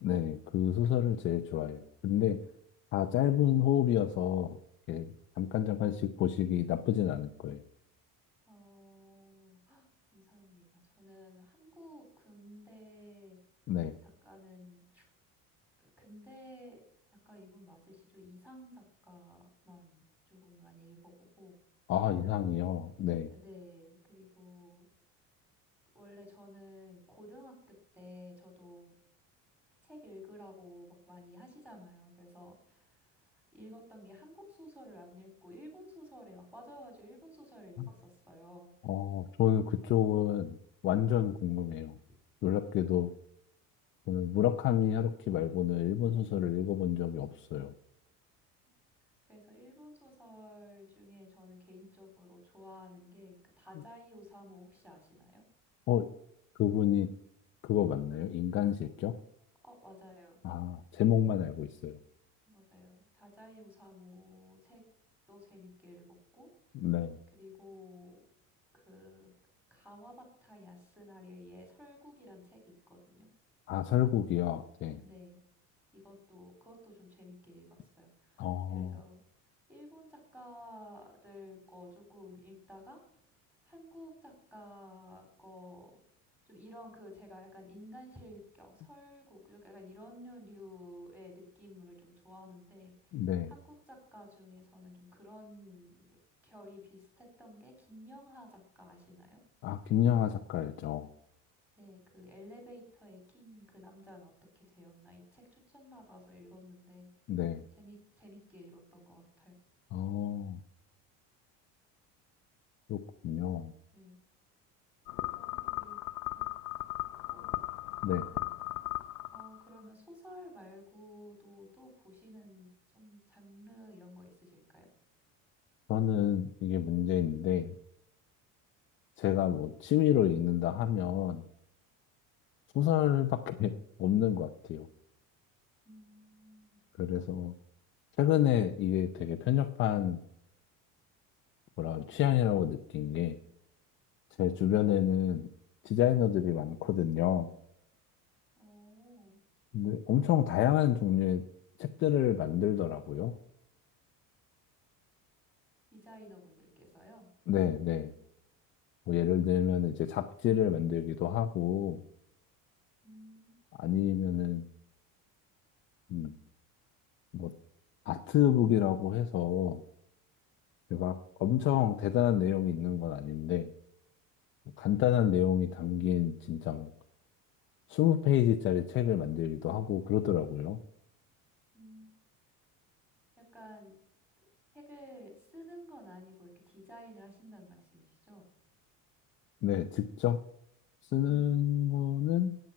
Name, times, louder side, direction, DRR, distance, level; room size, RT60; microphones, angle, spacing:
voice 1, 0.0-2.4 2.9-4.6 4.9-7.6 13.7-14.0 21.9-23.3 37.8-37.9 38.8-40.6 40.8-42.0 42.4-43.1 44.1-47.7 55.9-56.1 56.6-57.1 57.6-59.2 60.4-62.0 66.7-67.2 73.7-75.0 78.4-79.0 93.1-93.5 99.6-101.1 107.3-107.6 109.9-110.6 112.9-113.7 118.0-118.3 125.9-127.7 129.2-131.4 132.7-134.9 137.0-137.5 138.2-140.2 141.8-143.4 144.4-145.5 145.8-147.5 149.7-151.4 151.8-153.3 157.5-158.1 159.1-162.0 163.8-164.6 166.1-166.4 167.3-167.5 168.1-169.8 170.9-173.7 174.8-176.9 177.9-180.8 189.6-190.4 191.1-192.6, left 11 dB, 35° left, 6 dB, 0.6 m, -29 dB
voice 2, 8.5-13.4 14.0-15.0 16.0-16.8 17.3-21.6 23.3-24.9 25.9-28.9 29.8-33.0 33.5-38.7 49.3-55.4 59.6-60.4 62.5-64.8 65.3-66.0 66.3-66.5 67.3-68.2 68.7-69.3 69.7-73.3 75.0-75.4 75.9-79.2 79.7-83.0 83.6-86.0 86.5-96.2 96.4-99.4 101.8-107.1 107.8-109.6 113.3-113.4 113.9-114.2 115.3-116.0 116.3-116.5 117.3-117.6 119.3-124.9 135.9-136.8 148.6-149.4 155.9-157.3 163.0-163.6 181.7-182.1 183.4-184.0 184.7-188.5, left 1 dB, 5° right, 2 dB, 3.7 m, -53 dB
sound 1, 115.1-119.8, left 20 dB, 70° left, 0.7 m, -37 dB
13.5 x 9.1 x 5.9 m, 0.73 s
cardioid pair, 170°, 34 cm